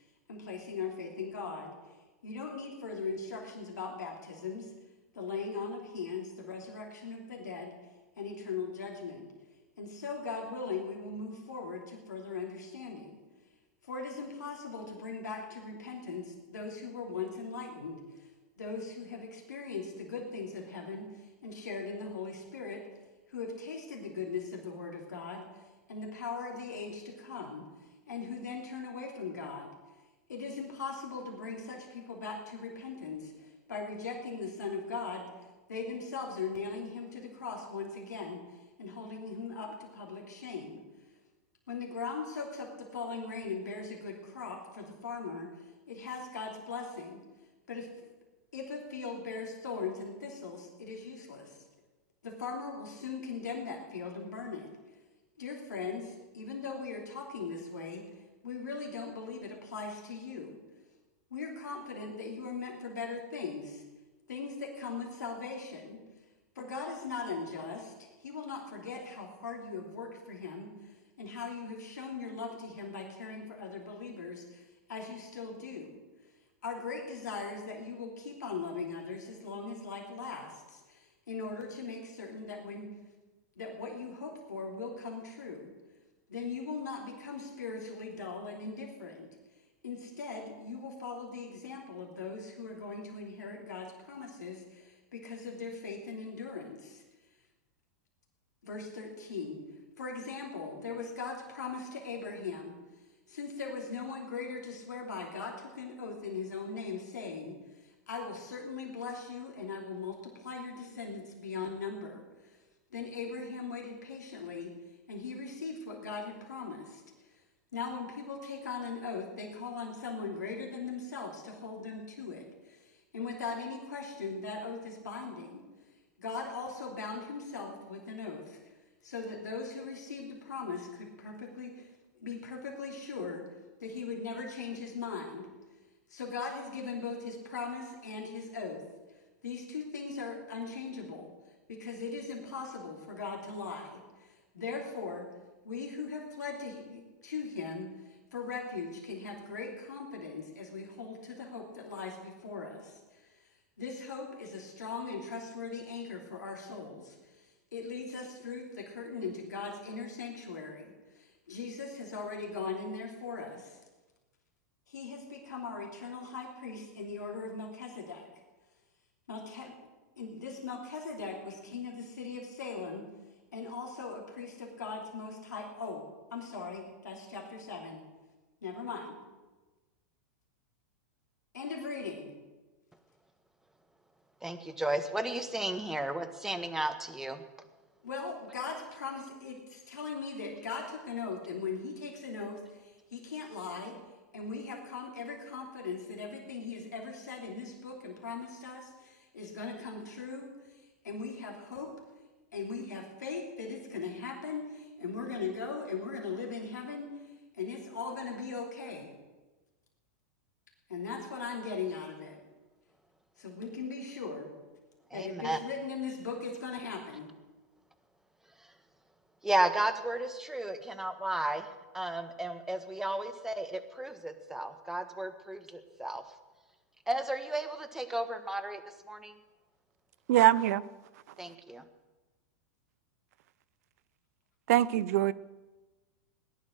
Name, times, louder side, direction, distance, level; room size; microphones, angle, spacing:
voice 1, 0.3-2.0 2.2-4.7 5.1-7.9 8.2-9.3 9.8-13.2 13.9-18.3 18.6-29.7 30.3-40.8 41.7-47.2 47.7-48.1 48.5-51.6 52.2-54.7 55.4-60.6 61.3-63.8 64.3-66.0 66.5-76.3 76.6-82.9 83.6-85.7 86.3-89.3 89.8-97.0 98.6-99.6 100.0-102.8 103.3-107.6 107.8-112.6 112.9-114.7 115.1-117.0 117.7-125.6 126.2-128.6 129.0-131.9 132.2-133.4 133.8-135.5 136.1-141.3 141.7-145.3 145.6-153.5 153.8-163.8 164.9-168.3 169.3-169.8 170.2-173.1 173.5-178.0 178.6-179.2 181.5-182.3 188.0-194.0 194.3-202.0 202.5-207.1 207.6-209.1 210.9-212.4 213.4-214.5 215.1-217.3, left 5 dB, 85° left, 3.0 m, -40 dB
voice 2, 184.4-187.4 215.1-215.6 219.4-226.2 227.1-228.8 229.1-229.3 231.4-231.8, right 1 dB, 5° right, 1.5 m, -34 dB
voice 3, 230.3-230.8 234.7-235.3, right 13 dB, 65° right, 0.6 m, -23 dB
18.5 x 10.5 x 6.4 m
hypercardioid pair, 110°, 9 cm